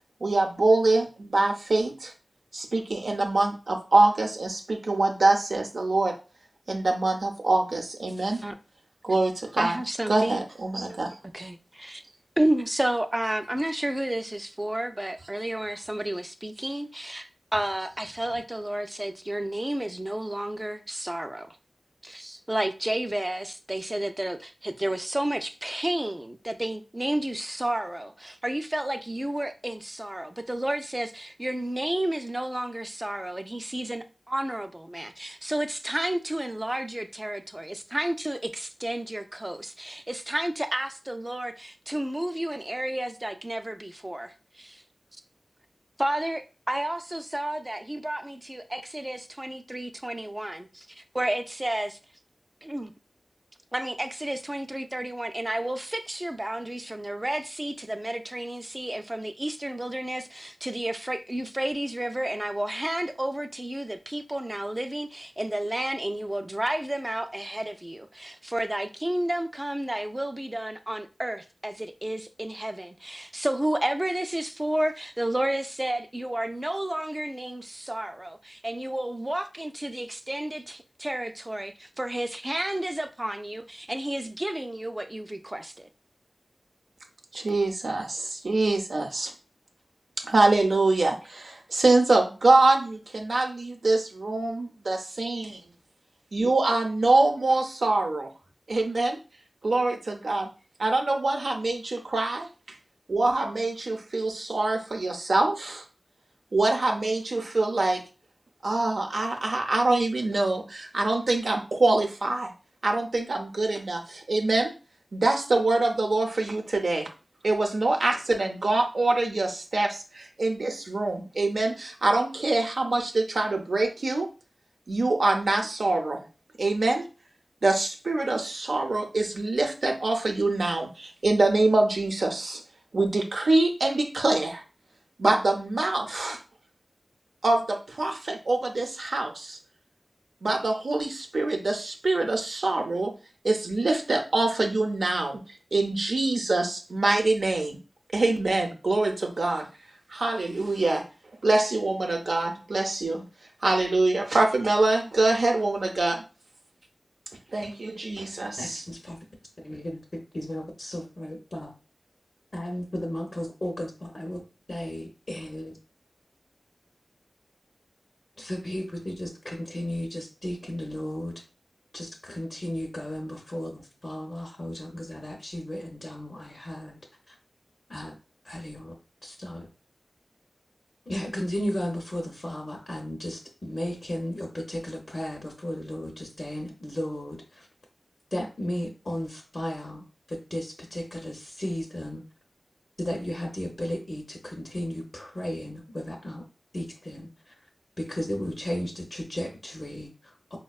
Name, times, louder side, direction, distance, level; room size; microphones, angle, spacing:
voice 1, 0.2-2.1 2.5-6.2 6.7-8.4 9.0-9.8 10.1-11.2 87.3-89.3 90.2-95.6 96.3-98.3 98.7-99.2 99.6-100.5 100.8-102.8 103.1-105.8 106.5-108.0 108.6-112.5 112.8-114.7 115.1-117.1 117.4-124.3 124.9-126.3 126.6-127.0 127.6-132.6 132.9-134.6 135.2-136.4 137.4-139.6 140.4-143.1 143.4-145.4 145.7-147.8 148.1-149.7 150.1-151.0 151.4-153.2 153.6-156.2 157.5-158.8, right 2 dB, 85° right, 0.6 m, -24 dB
voice 2, 9.6-10.4 11.3-12.0 12.4-21.6 22.0-44.8 46.0-52.0 52.6-52.9 53.7-85.9, right 1 dB, 20° right, 0.3 m, -31 dB
voice 3, 158.6-159.2 159.6-161.7 162.5-164.4 164.7-165.8 168.4-171.4 171.9-177.0 177.3-177.4 177.9-178.2 178.4-178.9 179.2-179.7 181.1-187.7 188.3-192.2 193.0-196.4 196.7-197.5 198.0-200.6, left 1 dB, 50° left, 0.7 m, -34 dB
4.3 x 2.1 x 2.3 m
wide cardioid pair, 65°, 0 cm